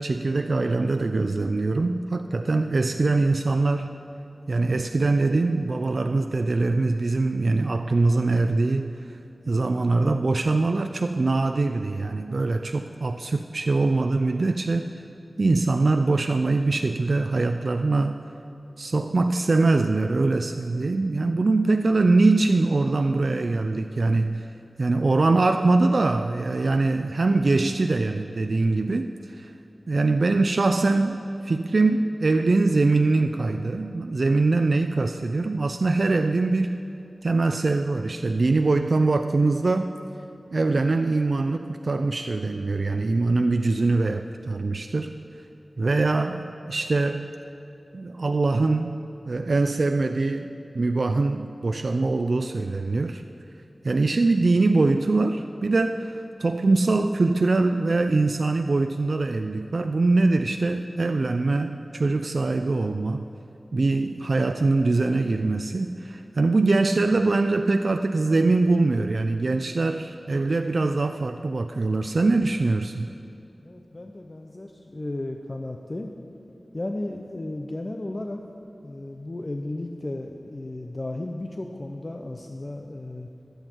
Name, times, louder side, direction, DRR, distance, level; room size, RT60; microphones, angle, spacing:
voice 1, 0.0-3.9 4.5-8.9 9.5-14.9 15.4-18.2 18.8-24.5 24.8-29.5 29.9-36.7 37.2-39.9 40.5-45.1 45.8-46.4 46.7-47.3 47.9-48.9 49.3-50.5 50.7-53.2 53.8-63.2 63.7-73.1, right 3 dB, 65° right, 6 dB, 0.4 m, -23 dB
voice 2, 73.6-76.1 76.7-78.4 78.8-83.3, left 2 dB, 40° left, 3 dB, 0.7 m, -34 dB
22.5 x 8.1 x 4.5 m, 2.7 s
wide cardioid pair, 75°, 0 cm